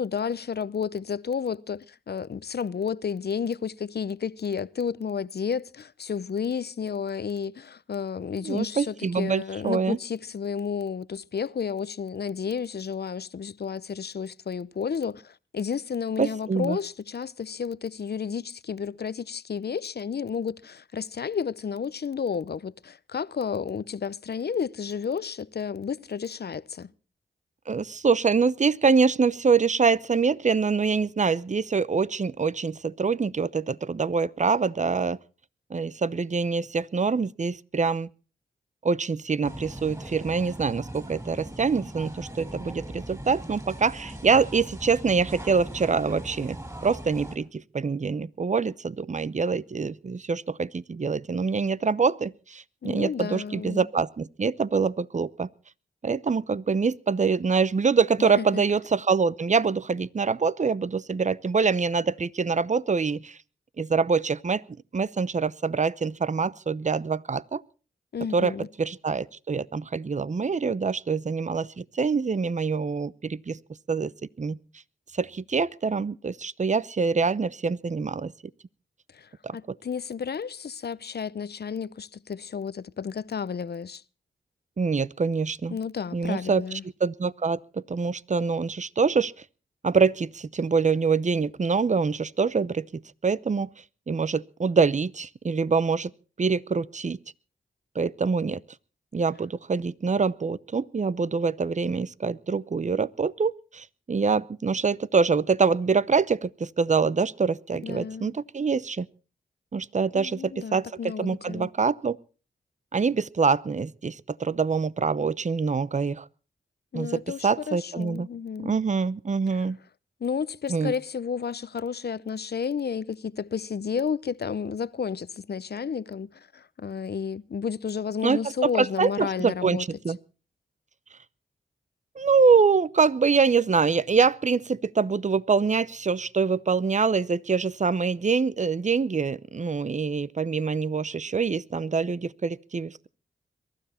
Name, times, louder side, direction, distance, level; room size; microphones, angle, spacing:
voice 1, 0.0-26.9 52.8-53.9 58.2-58.6 68.1-68.7 79.1-84.0 85.7-86.8 107.8-108.3 110.1-111.7 116.9-118.8 119.5-119.6 120.2-129.9, left 6 dB, 55° left, 0.7 m, -31 dB
voice 2, 8.4-10.0 16.2-16.8 27.7-35.2 35.7-38.1 38.8-46.6 46.8-55.5 56.0-63.4 63.8-64.6 64.9-67.6 68.3-68.5 68.8-73.6 73.9-74.1 74.4-74.6 75.1-78.3 79.4-79.8 84.8-85.8 86.1-86.6 87.0-89.3 89.8-92.8 93.2-93.7 94.1-96.1 96.4-97.2 97.9-98.6 99.1-109.1 109.7-110.8 111.2-112.2 112.9-116.3 116.9-118.3 118.6-119.8 120.7-120.9 128.2-130.2 132.2-143.1, right 5 dB, 40° right, 0.7 m, -25 dB
sound 1, 39.4-47.4, right 1 dB, 15° right, 5.7 m, -39 dB
22.5 x 12.5 x 4.3 m
cardioid pair, 45°, 20 cm